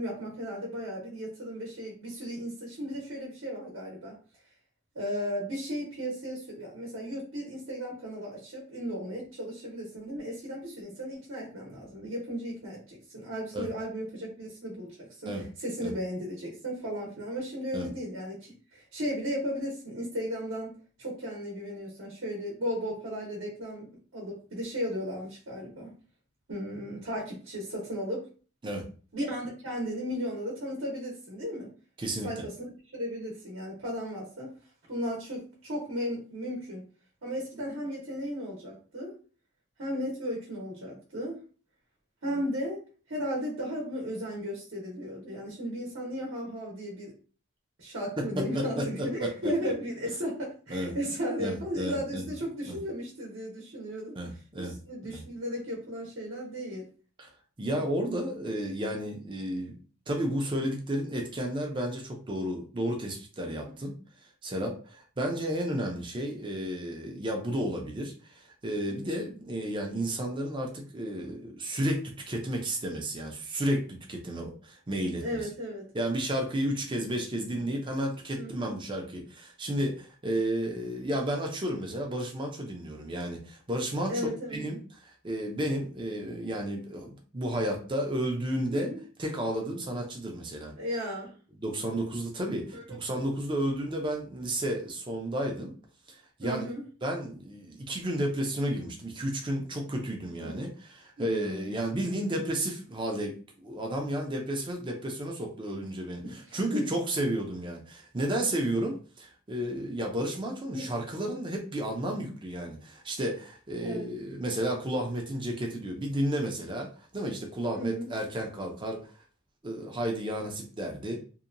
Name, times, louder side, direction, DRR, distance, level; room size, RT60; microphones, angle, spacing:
voice 1, 0.0-4.2 4.9-26.0 26.5-28.3 29.1-31.7 32.2-32.5 32.9-34.5 34.9-36.8 37.2-39.1 39.8-41.4 42.2-42.8 43.1-47.1 47.8-54.2 54.6-56.9 63.5-63.7 68.8-69.1 75.2-75.9 78.4-78.8 84.1-84.6 88.7-89.0 90.7-91.3 92.7-92.8 96.4-96.8 100.4-100.6 101.2-101.7 106.2-106.9 110.7-110.8 113.8-114.1 117.7-118.1, equal, 60° right, -3 dB, 0.8 m, -35 dB
voice 2, 32.0-32.3 48.4-49.5 50.7-51.0 51.4-52.2 52.7-52.8 54.2-54.8 55.1-55.2 57.2-57.3 57.6-59.8 60.1-63.9 64.4-75.4 75.9-84.1 84.5-84.8 85.2-88.9 89.2-90.7 91.6-95.7 96.1-96.7 97.0-106.2 106.5-119.0 119.6-121.2, right 1 dB, 25° right, 1 dB, 0.5 m, -32 dB
2.8 x 2.2 x 2.5 m, 0.38 s
head